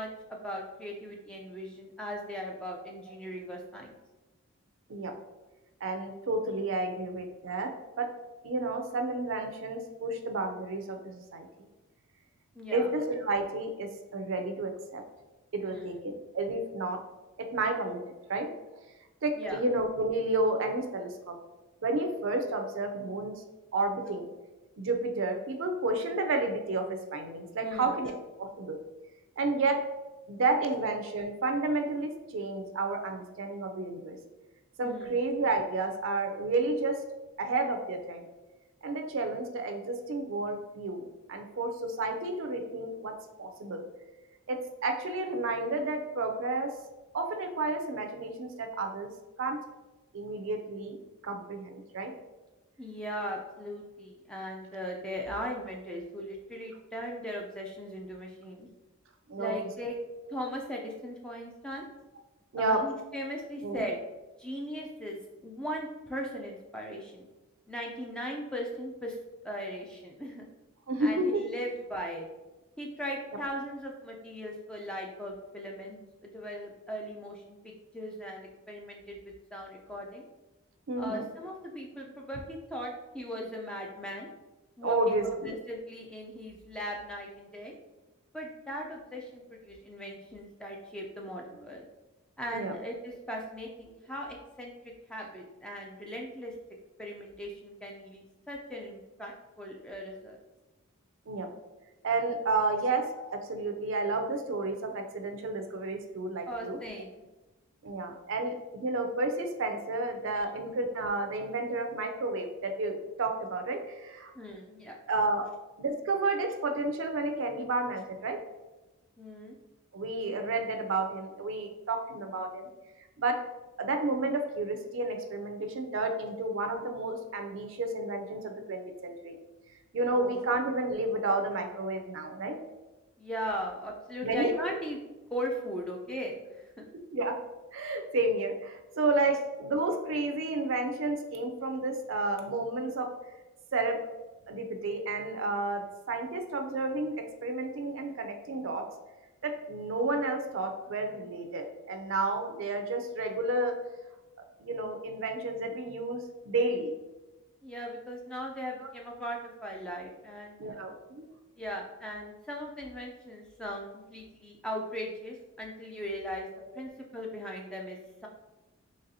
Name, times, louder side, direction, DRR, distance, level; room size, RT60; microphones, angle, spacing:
voice 1, 0.0-3.9 12.6-12.9 15.7-15.9 19.4-19.6 27.6-27.9 34.8-35.2 52.8-58.7 59.4-60.0 60.3-61.9 62.6-64.0 64.4-67.3 67.7-69.2 69.4-70.4 71.0-72.3 72.8-80.2 81.0-84.3 84.8-87.7 88.3-91.8 92.4-94.7 95.1-96.5 97.0-100.4 102.8-102.9 106.5-107.2 110.3-110.6 114.3-115.0 115.4-115.6 119.2-119.6 130.1-130.4 133.2-135.0 135.3-136.7 157.6-160.8 161.6-166.5 166.7-168.0, equal, 5° left, -1 dB, 0.3 m, -39 dB
voice 2, 5.8-7.7 8.0-8.1 8.4-11.5 12.7-15.0 15.5-17.0 17.4-18.0 18.3-18.5 19.2-21.3 21.8-23.3 23.7-24.2 24.8-28.8 29.4-29.8 30.3-34.2 34.8-37.0 37.4-38.2 38.8-41.0 41.3-43.1 43.4-43.8 44.5-46.7 47.1-49.1 49.4-49.6 50.1-51.0 51.2-52.1 59.3-59.5 62.5-62.8 63.6-63.8 70.9-71.4 80.9-81.3 84.8-85.6 92.5-92.7 101.3-101.5 102.0-106.8 107.8-114.3 115.1-115.4 115.8-118.4 119.9-122.7 123.2-123.4 123.8-129.4 129.9-132.6 134.2-134.6 137.1-137.3 137.7-143.1 143.7-144.0 144.5-147.2 147.4-148.8 149.4-153.7 154.6-156.2 156.4-156.9 158.8-158.9 160.6-161.3, right 2 dB, 60° right, 5 dB, 0.4 m, -31 dB
4.1 x 3.1 x 2.6 m, 1.1 s
head